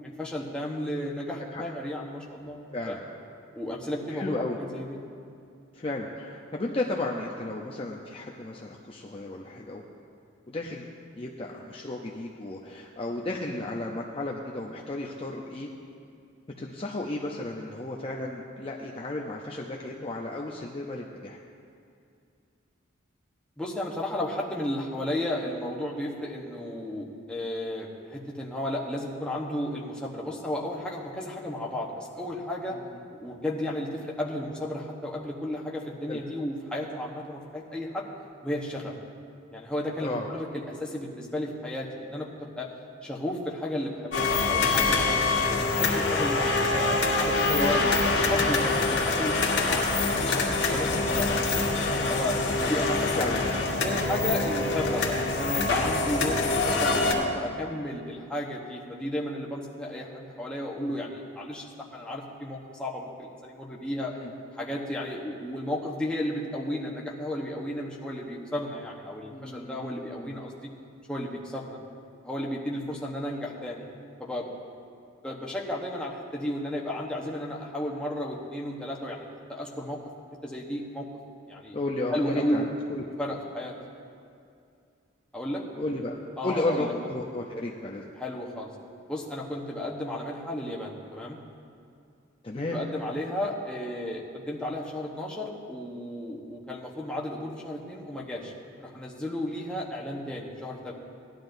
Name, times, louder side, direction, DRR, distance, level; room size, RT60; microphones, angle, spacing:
voice 1, 0.0-3.0 3.5-5.0 23.6-32.8 33.1-38.1 38.4-38.9 39.5-42.7 43.0-45.1 45.6-49.8 50.2-50.4 50.7-51.4 52.0-52.4 52.7-53.3 53.8-64.1 64.6-70.7 71.1-71.8 72.2-73.8 74.2-74.5 75.2-80.0 80.4-81.1 81.5-81.8 82.1-82.7 83.2-83.7 85.3-85.6 86.4-86.9 88.2-88.7 89.1-91.4 92.7-98.5 98.8-100.9, left 1 dB, 5° left, -3 dB, 1.0 m, -33 dB
voice 2, 1.3-1.6 2.7-3.0 4.1-4.6 5.7-9.8 10.5-10.9 11.2-15.7 16.6-21.4 32.7-33.0 36.1-36.2 38.9-39.0 40.0-40.3 44.5-44.8 47.5-47.8 50.2-50.4 53.2-53.4 60.8-60.9 64.1-64.3 69.3-70.4 72.8-72.9 79.7-79.9 81.7-83.0 83.3-83.4 85.7-86.1 86.4-88.0 92.4-92.8, left 2 dB, 25° left, -2 dB, 0.6 m, -34 dB
sound 1, 44.1-57.1, left 3 dB, 60° left, 1.4 m, -25 dB
18.0 x 11.0 x 2.6 m, 2.4 s
head